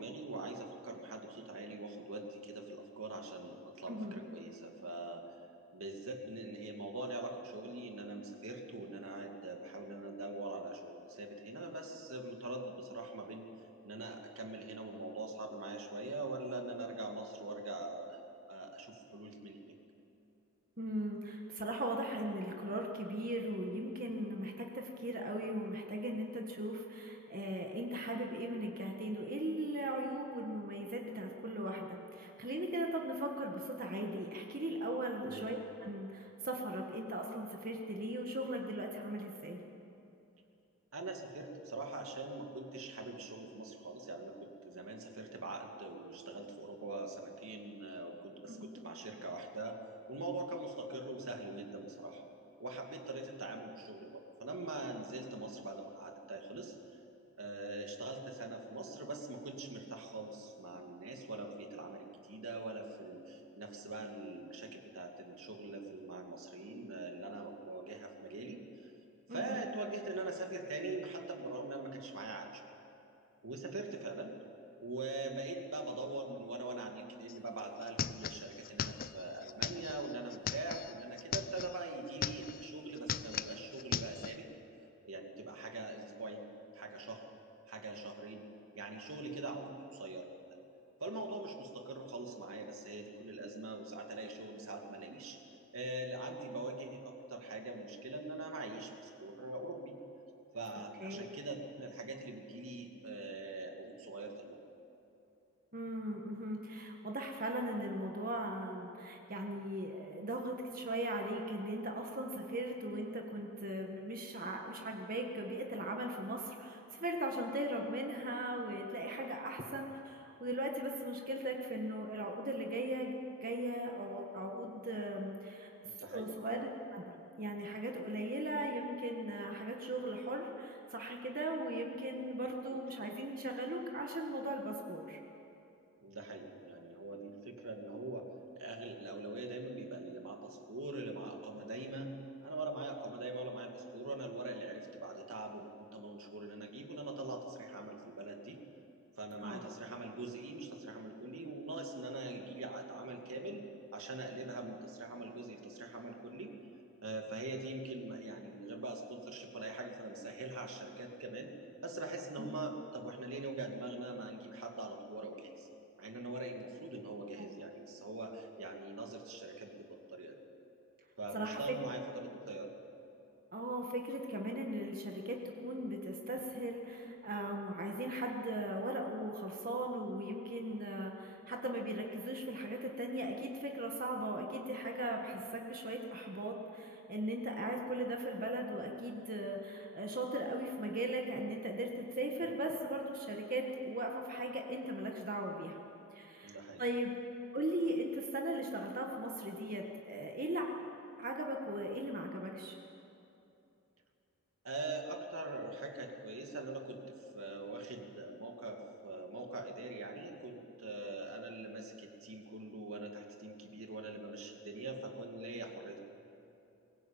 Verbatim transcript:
دماغي وعايز أفكّر مع حد بصوت عالي وآخُد وأدّي كده في الأفكار عشان أطلع بفكرة اهم. كويسة، ف بالذات بإن إن هي الموضوع ليه علاقة بشغلي، إن أنا م سافرت وإن أنا قاعد باحاول إن أنا أدوّر على شغل ثابت هنا، بس متردد بصراحة ما بين إن أنا أكمّل هنا والموضوع صعب معايا شوية، والّا إن أنا أرجع مصر وأرجع أ أشوف حلول من هناك. إمم، بصراحة واضح إن القرار كبير، ويمكن محتاج تفكير أوي، ومحتاج إن أنت تشوف آآ، أنت حابب إيه من الجهتين، وإيه العيوب والمميزات بتاعة كل واحدة. خلّيني كده طَب نفكر بصوت عالي، احكِ لي الأول إمم. شوية عن سفرك، أنت أصلًا سافرت ليه، وشغلك دلوقتي عامل إزاي؟ أنا سافرت بصراحة عشان ما كنتش حابب الشغل في مصر خالص، يعني أنا كنت زمان سافرت بعقد واشتغلت في أوروبا سنتين آه، وكنت بس كنت اهم، مع شركة واحدة، والموضوع كان مستقر وسهل جدًا بصراحة، وحبيت طريقة التعامل بالشغل برّه، فلمّا نزلت مصر بعد ما العقد بتاعي خلص، آآ، اشتغلت سنة في مصر بس ما كنتش مرتاح خالص مع الناس ولا في بيئة العمل الجديدة ولا في ال نفس بقى المشاكل بتاعة الشغل في ال مع المصريين آه، اللي أنا باواجهها في مجالي. اهم، فاتوجّهت إن أنا أسافر تاني ب حتى بالرغم إن أنا ما كانش معايا عقد شغل، وسافرت فعلًا، وبقيت بقى بادوّر من وأنا وأنا على الLinkedIn بابعت بقى لكل الشركات إن أنا في ألمانيا وإن أنا مرتاح وإن أنا كده، ابتدى بقى ييجي لي شغل بس ما بيبقاش شغل بقى ثابت، يعني بتبقى حاجة أسبوعين، حاجة شهر، حاجة شهرين، يعني شغل كده عقود قصيّرة جدًا. فالموضوع مش مستقر خالص معايا، بس هي دي كل الأزمة، وساعات ألاقي شغل ساعات ما ألاقيش. آآ ل عندي باواجه أكتر حاجة مشكلة إن أنا معييش باسبور أوروبي، أوكي. فعشان كده دي من الحاجات اللي بتيجي لي آآ عقود صغيّرة المدى. إمم، اهم. واضح فعلًا إن الموضوع آمم، يعني ضاغط ك شوية عليك، إن أنت أصلًا سافرت وأنت كنت م مش ع مش عاجباك بيئة العمل في مصر، سافرت عشان تهرب منها وتلاقي حاجة أحسن، ودلوقتي بس مشكلتك في إنه العقود اللي جاية، جاية عق عقود آمم، ص ده حقيقي. صغيرة المدى، يعني حاجات قليلة يمكن آه، حاجات شغل حُر، صح كده؟ ويمكن برضه مش عايزين يشغّلوك عشان موضوع الباسبور. ده حقيقي، يعني هو دي الفكرة إن هو أغل الأولوية دايمًا بيبقى اللي معاه باسبور، اللي معاه إقامة دايمة، أنا ولا معايا إقامة دايمة ولا معايا باسبور، وأنا الورق اللي عرفت بعد تعب ومجهود تمن شهور إن أنا أجيبه، إن أنا أطلّع تصريح عمل في البلد دي، فأنا معايا آه. تصريح عمل جزئي مش تصريح عمل كلّي، وناقص إن أنا ييجي لي عقد عمل كامل عشان أقلبها من تصريح عمل جزئي لتصريح عمل كلّي، آآ، فهي دي يمكن م يعني من غير بقى sponsorship ولا أي حاجة، فأنا مسهّلها على الشركات كمان، بس باحس إن هُم طَب وإحنا ليه نوجع دماغنا ما نجيب حد على طول ورقه جاهز. مع إن أنا ورقي المفروض إن هو جاهز يعني، بس هو يعني نظرة الشركات بتبقى بالطريقة دي، بصراحة فك فبيشتغلوا معايا فترات قصيرة. آه، فكرة كمان إن الشركات تكون بتستسهل آمم، وعايزين حد ورقه خلصان ويمكن آه، حتى ما بيركّزوش في الحاجات التانية، أكيد فكرة صعبة وأكيد دي حاجة محسّساك بشوية إحباط، إن أنت قاعد كل ده في البلد وأكيد آآ، شاطر أوي في مجالك إن أنت قدرت تسافر، بس برضه الشركات واقفة في حاجة أنت ما لكش دعوة بيها. ده حقيقي. طيب قُل لي أنت السنة اللي اشتغلتها في مصر ديّة آآ، إيه اللي عجبك وإيه اللي ما عجبكش؟ آآ أكتر حاجة كانت كويسة إن أنا كنت في واخد موقع في موقع إداري يعني، كنت آه، أنا اللي ماسك الteam كلّه وأنا تحت team كبير وأنا اللي بامشّي الدنيا، فكان ليّا حرية الحركة.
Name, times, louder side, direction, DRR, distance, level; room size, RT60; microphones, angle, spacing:
voice 1, 0.0-5.2 5.7-13.5 13.8-18.2 18.5-19.7 35.2-35.5 40.9-49.8 50.1-52.2 52.6-56.8 57.4-68.9 69.3-72.6 73.4-74.3 74.8-84.5 85.0-86.5 86.7-87.3 87.7-88.4 88.7-90.3 91.0-95.4 95.7-100.0 100.5-104.6 126.0-126.4 136.0-138.2 138.5-142.1 142.4-148.6 149.2-153.6 153.9-156.5 157.0-161.5 161.8-165.7 166.0-170.4 171.2-172.7 196.4-196.8 204.6-207.0 207.3-216.0, right 2 dB, 85° right, 3 dB, 2.4 m, -43 dB
voice 2, 3.9-4.2 20.8-39.6 48.5-48.6 69.3-69.6 101.0-101.2 105.7-125.7 126.0-127.0 127.4-135.2 149.4-149.7 162.4-162.5 167.4-167.5 171.3-171.6 173.5-195.8 196.1-197.1 197.5-200.7 201.2-202.8, right 1 dB, 40° right, 2 dB, 1.6 m, -38 dB
sound 1, 77.3-77.4 77.6-81.8 82.1-82.7 83.0-84.4, left 7 dB, 45° left, 0.5 m, -39 dB
23.0 x 16.5 x 8.9 m, 2.7 s
head